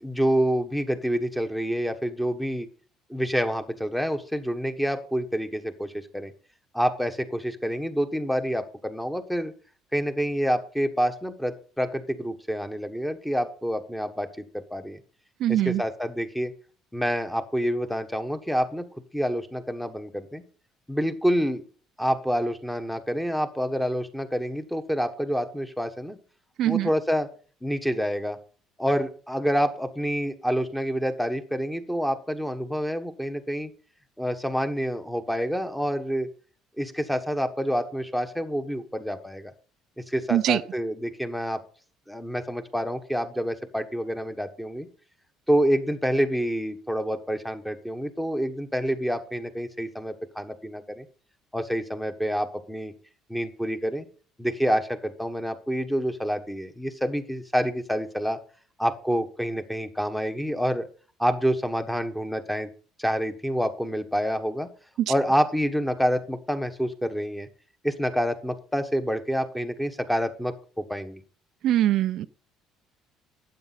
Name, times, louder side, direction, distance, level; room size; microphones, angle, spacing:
voice 1, 0.0-2.7 3.1-6.3 6.7-9.5 9.9-15.0 15.5-16.5 16.9-18.8 19.1-20.4 20.9-21.6 22.0-26.2 26.6-27.3 27.6-28.4 28.8-33.7 34.2-36.3 36.8-39.5 40.0-41.6 42.1-44.9 45.5-51.1 51.5-52.9 53.3-54.1 54.4-58.4 58.8-60.9 61.2-62.7 63.0-64.7 65.1-67.5 67.8-71.2, equal, 5° left, 1.3 m, -27 dB
voice 2, 15.4-15.8 26.6-26.9 40.3-40.6 65.0-65.1 71.6-72.3, right 12 dB, 55° right, 0.5 m, -22 dB
12.0 x 9.3 x 4.1 m
cardioid pair, 150°, 0 cm